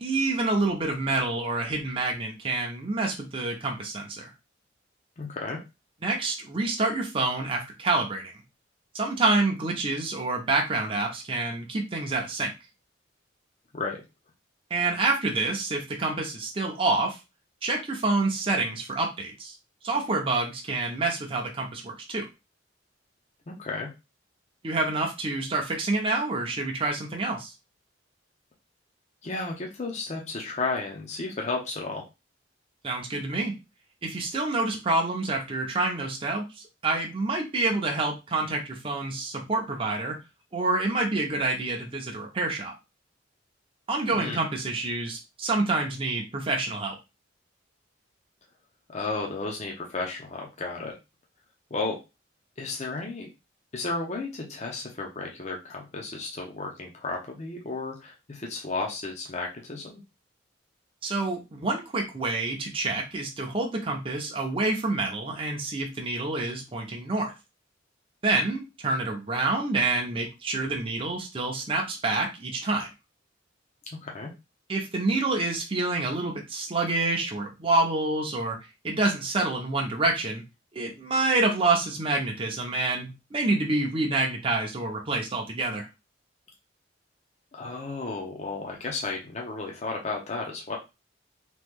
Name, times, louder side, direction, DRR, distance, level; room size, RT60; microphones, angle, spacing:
voice 1, 0.0-4.3 6.0-8.3 8.9-12.5 14.7-17.2 17.6-19.5 19.8-22.2 24.6-27.5 32.8-33.5 34.0-36.5 36.8-40.2 40.5-42.7 43.9-47.0 61.0-67.3 68.2-72.9 74.7-78.6 78.8-80.4 80.7-85.9, right 2 dB, 30° right, 1 dB, 0.6 m, -27 dB
voice 2, 5.2-5.6 13.7-14.0 23.5-23.9 29.2-32.0 44.2-44.4 48.9-51.0 51.7-52.0 52.6-53.3 53.7-60.0 74.0-74.3 87.5-90.8, left 3 dB, 35° left, 0 dB, 0.6 m, -33 dB
3.0 x 2.3 x 3.5 m, 0.26 s
head